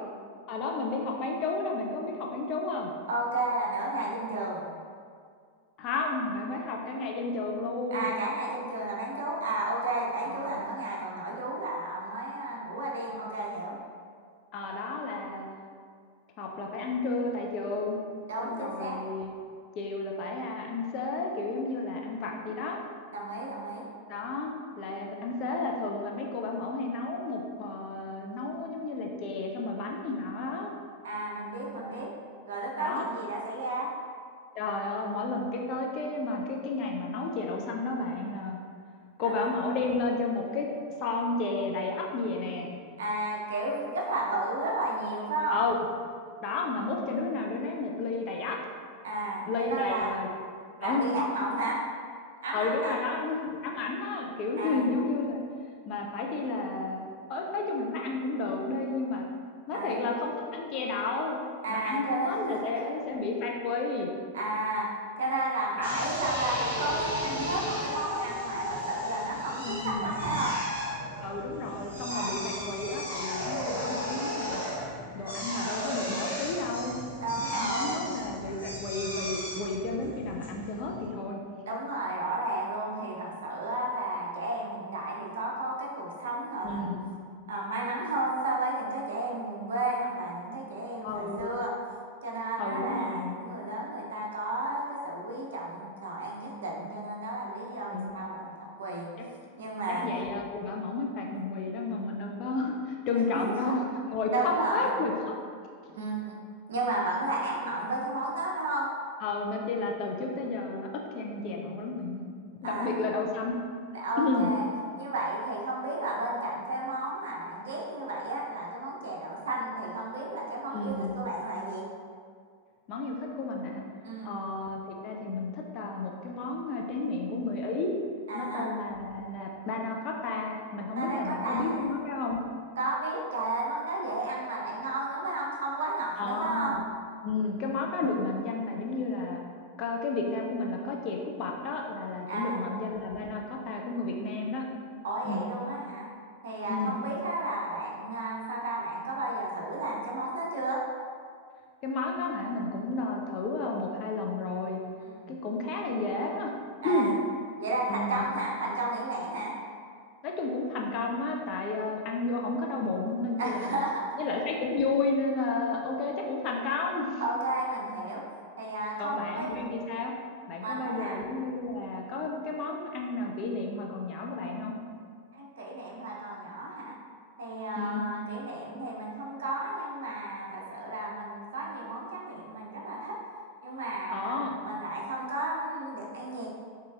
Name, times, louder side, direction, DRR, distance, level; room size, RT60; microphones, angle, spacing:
voice 1, 0.5-2.9 5.8-8.1 10.2-10.7 14.5-15.5 16.4-18.0 18.4-19.3 19.8-22.8 24.1-24.5 24.8-30.7 31.7-32.0 32.8-33.0 34.5-38.6 39.2-40.7 41.0-42.7 45.5-45.7 46.4-48.6 49.4-50.3 50.8-51.2 52.5-55.4 55.9-59.3 59.7-61.4 61.7-64.1 65.7-66.1 69.6-70.1 71.2-74.6 75.1-76.9 77.4-81.4 86.6-87.1 91.0-91.4 92.6-93.3 97.9-98.1 99.9-105.3 109.2-110.9 111.1-112.3 112.6-113.6 114.2-114.5 120.7-121.1 122.9-123.8 124.2-127.9 128.3-132.4 136.2-136.8 137.2-139.4 139.8-144.7 145.2-145.4 146.6-146.9 151.8-154.8 155.3-156.5 156.8-157.1 157.9-158.2 160.2-163.9 164.2-167.2 169.0-170.2 170.5-174.8 177.7-178.0 184.1-184.5, left 3 dB, 40° left, 0 dB, 0.4 m, -32 dB
voice 2, 3.1-4.7 7.9-13.8 18.3-19.0 23.1-23.9 31.0-32.1 32.4-33.9 39.2-39.5 43.0-45.6 49.0-50.1 50.8-51.8 52.4-53.0 54.6-54.8 59.7-60.0 61.6-62.6 64.3-70.5 72.1-72.4 77.2-78.1 81.7-86.9 87.5-91.7 92.2-99.1 99.6-100.1 103.4-103.8 104.3-105.0 105.9-106.4 106.7-108.9 112.6-112.9 113.9-114.7 115.0-121.9 124.0-124.3 128.3-128.7 130.9-131.9 132.8-136.8 142.3-142.6 145.0-146.1 146.4-150.8 155.0-155.3 156.8-157.1 157.6-159.5 163.4-164.2 167.2-168.2 168.6-169.6 170.6-171.2 175.3-176.9 177.4-183.2 183.6-186.5, right 2 dB, 65° right, -1 dB, 0.5 m, -33 dB
Drill, 65.8-81.1, equal, 85° left, 1.5 m, -35 dB
3.8 x 2.7 x 2.3 m, 2.1 s
figure-of-eight pair, 90°, 0 cm